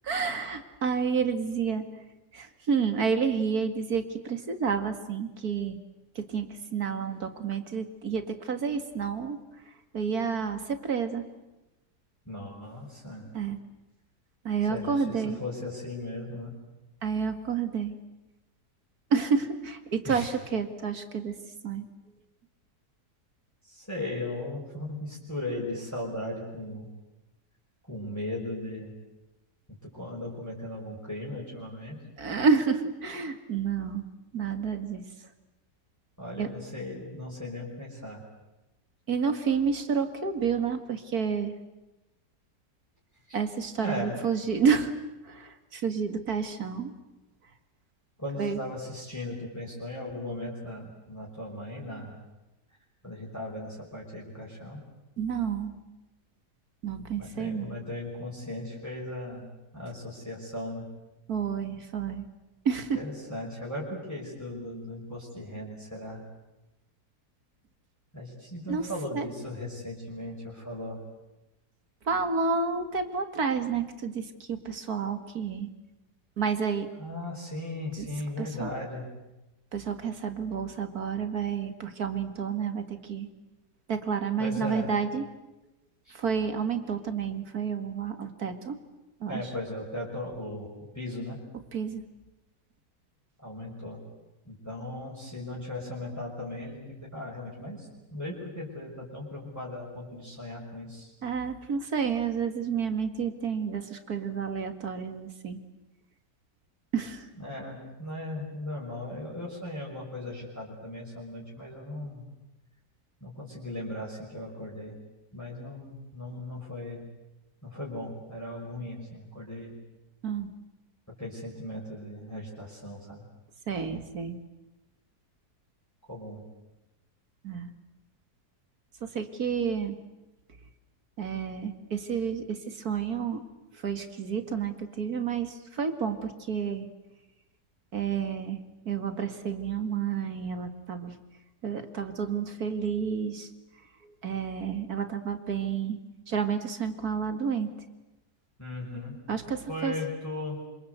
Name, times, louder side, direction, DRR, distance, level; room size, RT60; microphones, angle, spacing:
voice 1, 0.0-2.0 2.3-5.8 6.2-9.4 9.9-11.3 13.3-13.6 14.4-15.4 17.0-18.0 19.1-21.4 21.6-21.9 32.2-34.1 34.3-35.0 36.4-36.5 39.1-41.6 43.3-44.9 45.2-47.0 48.4-48.6 55.2-55.8 56.8-57.8 61.3-62.3 62.7-63.0 68.7-68.9 69.1-69.2 72.1-75.7 76.4-76.9 77.9-78.1 78.4-78.7 79.7-83.3 83.9-85.3 86.1-88.8 89.2-89.5 91.7-92.0 101.2-105.6 106.9-107.3 120.2-120.5 123.7-124.4 127.4-127.7 129.0-130.0 131.2-133.4 133.8-136.9 137.9-141.2 141.6-143.5 144.2-146.0 146.3-147.8 149.3-150.0, right 6 dB, 60° right, 8 dB, 2.5 m, -30 dB
voice 2, 12.3-13.3 14.7-16.5 20.1-20.3 23.6-26.9 27.9-28.9 29.8-32.0 36.2-38.2 43.3-43.4 43.8-44.2 48.2-52.2 53.0-54.8 57.2-59.4 59.7-60.8 62.9-66.2 68.1-71.0 77.0-79.1 84.4-84.9 86.1-86.2 89.3-91.4 93.4-94.0 94.5-97.8 98.1-101.1 107.4-112.2 113.2-115.0 115.3-117.0 117.6-119.8 121.2-123.2 126.1-126.4 148.6-149.2 149.4-150.6, left 1 dB, 10° left, -4 dB, 5.9 m, -37 dB
27.0 x 26.5 x 8.1 m, 0.99 s
omnidirectional pair, 1.8 m